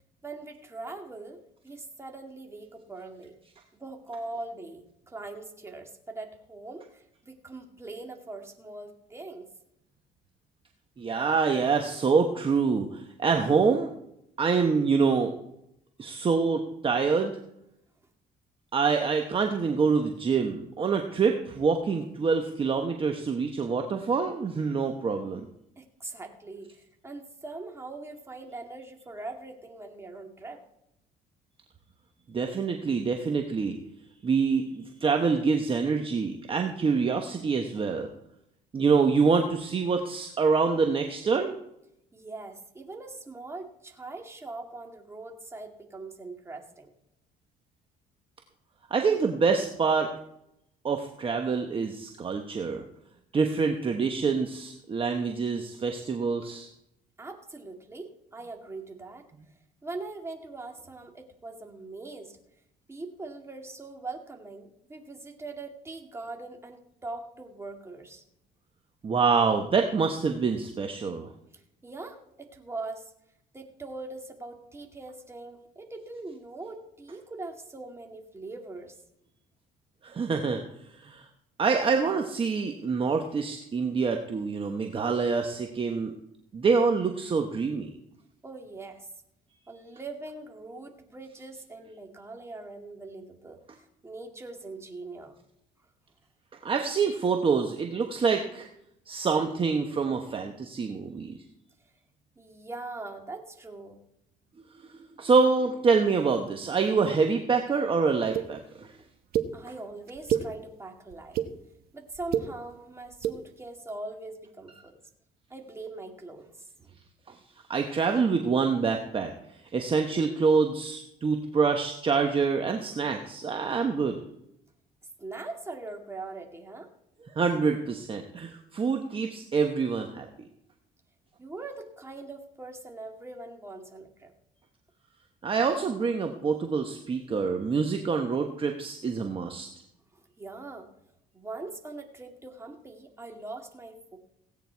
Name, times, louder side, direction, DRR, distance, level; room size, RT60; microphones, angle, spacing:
voice 1, 0.2-3.4 3.7-9.5 25.8-30.7 42.1-46.9 57.2-59.3 59.8-62.4 62.9-68.2 71.5-73.1 73.5-79.0 88.4-89.1 89.7-95.4 102.4-104.0 109.5-111.4 111.9-115.0 115.5-116.9 125.2-126.9 131.4-134.3 140.1-140.9 141.3-144.2, right 3 dB, 15° right, 3 dB, 2.2 m, -42 dB
voice 2, 11.0-13.9 14.4-15.3 16.0-17.3 18.7-25.4 32.3-33.8 34.2-38.1 38.7-41.5 48.9-50.1 50.8-52.8 53.3-56.7 69.0-71.3 80.0-80.6 81.0-81.3 81.6-86.1 86.5-87.9 96.6-98.7 99.1-101.4 105.2-108.9 117.7-119.3 119.7-124.2 127.4-130.3 135.4-139.7, right 5 dB, 30° right, 4 dB, 1.2 m, -26 dB
sound 1, 108.3-108.5 109.3-109.5 110.1-110.5 111.1-111.5 112.1-112.5 113.1-113.4, right 11 dB, 65° right, 1.1 m, -27 dB
17.0 x 9.1 x 4.6 m, 0.79 s
cardioid pair, 110°, 17 cm